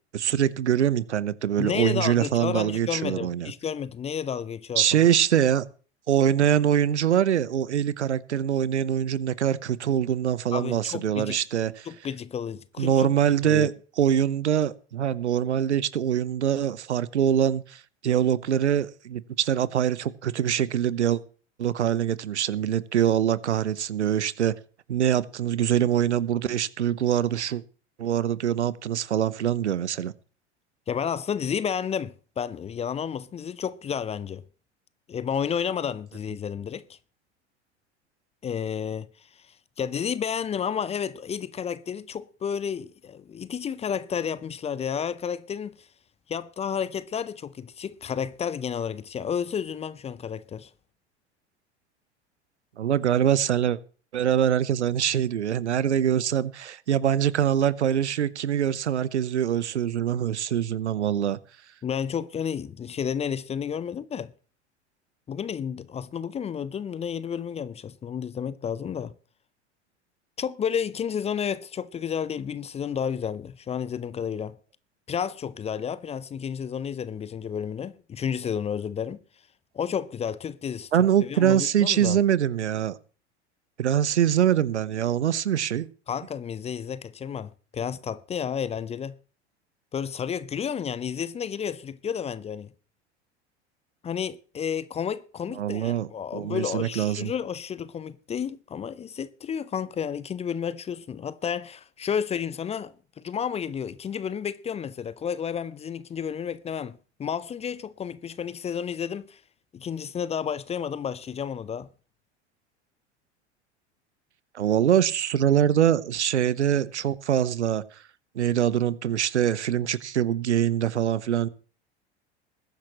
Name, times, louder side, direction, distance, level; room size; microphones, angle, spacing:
voice 1, 0.1-3.5 4.8-5.6 6.1-11.9 12.8-13.7 14.0-21.2 21.6-24.5 24.9-27.6 28.0-30.1 52.8-53.8 54.1-61.4 80.9-83.0 83.8-85.9 95.6-97.3 114.5-117.8 118.4-121.5, right 10 dB, 75° right, 0.8 m, -24 dB
voice 2, 1.6-4.9 10.5-11.4 11.8-13.1 13.4-13.7 30.9-34.4 35.1-37.0 38.4-39.1 39.4-39.5 39.8-45.9 46.3-50.7 61.8-64.3 65.3-69.1 70.4-74.6 75.1-79.2 79.7-80.9 81.2-82.2 86.1-89.2 89.9-92.7 94.0-109.4 109.7-111.9, left 7 dB, 20° left, 0.6 m, -31 dB
21.0 x 10.0 x 3.0 m
figure-of-eight pair, 80°, 35 cm